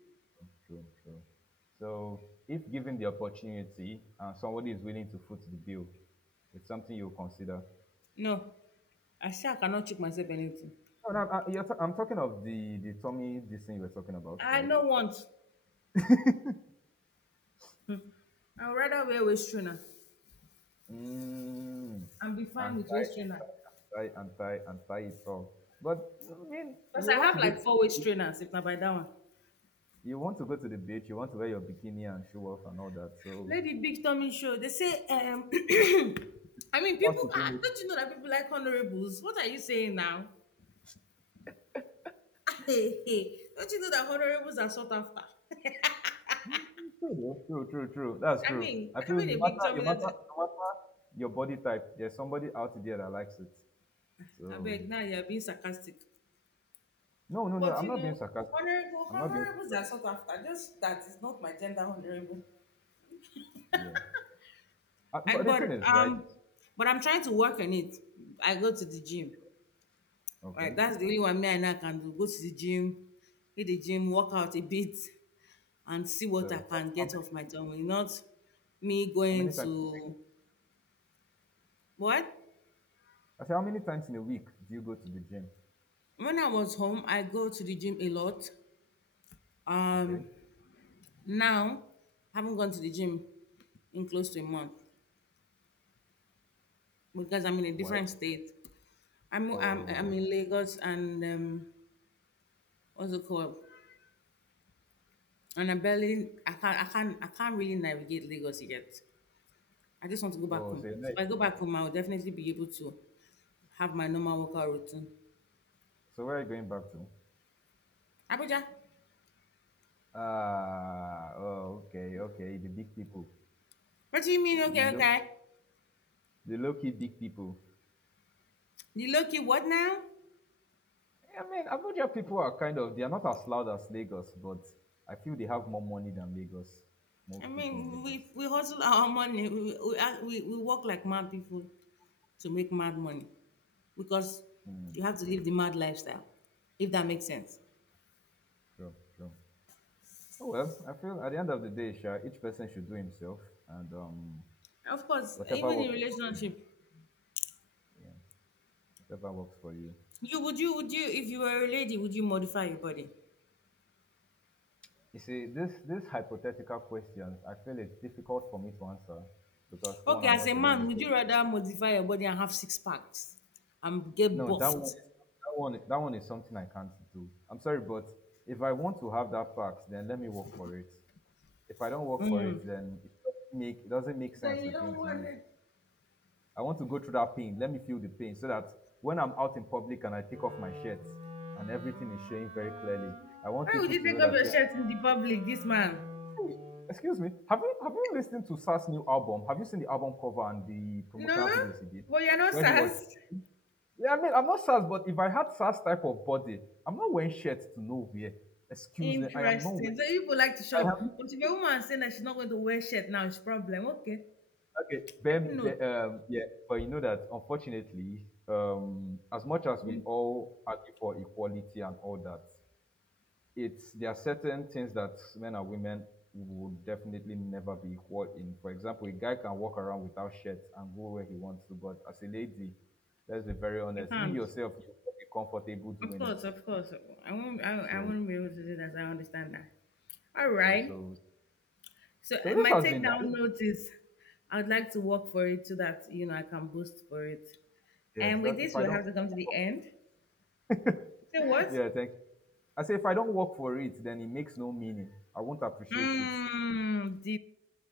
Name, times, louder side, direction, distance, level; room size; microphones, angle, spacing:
voice 1, 0.7-1.2 1.8-2.2 2.5-5.9 6.7-7.6 11.0-14.7 15.9-16.6 17.6-17.7 20.9-22.1 22.6-23.1 23.4-23.5 23.9-25.5 25.8-27.5 30.0-33.5 37.0-37.6 41.7-41.8 46.5-48.7 48.9-50.8 51.1-53.5 54.4-54.8 57.3-58.5 59.1-59.5 63.8-63.9 65.1-66.1 70.4-70.8 76.4-76.6 77.0-77.1 79.3-79.7 83.4-84.4 84.7-85.5 90.1-90.2 97.8-98.0 99.5-100.1 110.5-111.2 116.2-117.1 120.1-123.3 124.7-125.0 126.5-127.5 131.3-134.6 135.1-136.6 137.3-137.4 137.7-138.0 144.7-145.0 148.8-148.9 149.2-149.3 150.4-153.4 153.7-154.4 155.5-155.9 156.3-156.4 158.0-158.1 159.1-159.9 165.1-169.2 169.8-170.8 174.3-174.9 175.4-176.9 177.1-178.0 178.5-180.8 181.8-183.0 183.2-185.3 186.6-188.6 189.0-191.0 191.6-193.1 193.4-194.6 196.4-196.6 196.9-202.0 202.5-202.9 203.3-203.4 204.0-206.6 206.9-208.3 208.7-209.9 210.7-211.1 214.7-218.2 218.5-222.4 223.6-226.0 226.3-232.7 233.3-234.7 235.3-236.3 237.9-238.1 240.6-241.1 242.4-243.3 248.2-249.0 250.7-251.0 251.4-252.1 252.8-256.3, left 1 dB, 5° left, 0.6 m, -36 dB
voice 2, 9.2-10.7 14.4-15.2 17.9-18.0 18.6-19.8 22.2-23.4 26.9-29.1 33.3-36.3 36.7-40.3 42.5-43.3 43.6-46.7 48.4-50.0 54.5-55.9 57.6-58.1 58.5-62.4 63.1-64.3 65.3-66.2 66.8-69.3 70.5-72.9 73.6-75.1 75.9-78.2 78.8-80.1 82.0-82.3 86.2-88.5 89.7-90.3 91.3-91.8 92.3-93.2 93.9-94.7 97.1-98.4 99.3-101.6 103.0-103.8 105.6-108.8 110.0-110.8 111.2-112.9 113.8-115.1 118.3-118.7 124.1-125.3 129.0-130.1 137.4-141.7 142.4-143.3 144.0-144.4 144.9-146.2 146.8-147.4 154.8-156.6 160.2-163.1 170.1-173.3 173.8-174.7 180.5-180.6 182.2-182.6 184.4-185.4 193.7-196.0 201.2-201.7 202.1-203.0 209.0-210.9 211.3-214.2 215.5-215.7 219.8-220.0 234.1-234.4 236.0-239.7 240.3-241.0 242.3-244.0 244.5-247.4 248.2-249.8 251.3-251.8 255.9-257.4, left 5 dB, 60° left, 0.5 m, -31 dB
Wind instrument woodwind instrument, 190.3-197.0, equal, 40° right, 2.9 m, -45 dB
23.5 x 11.5 x 2.2 m
head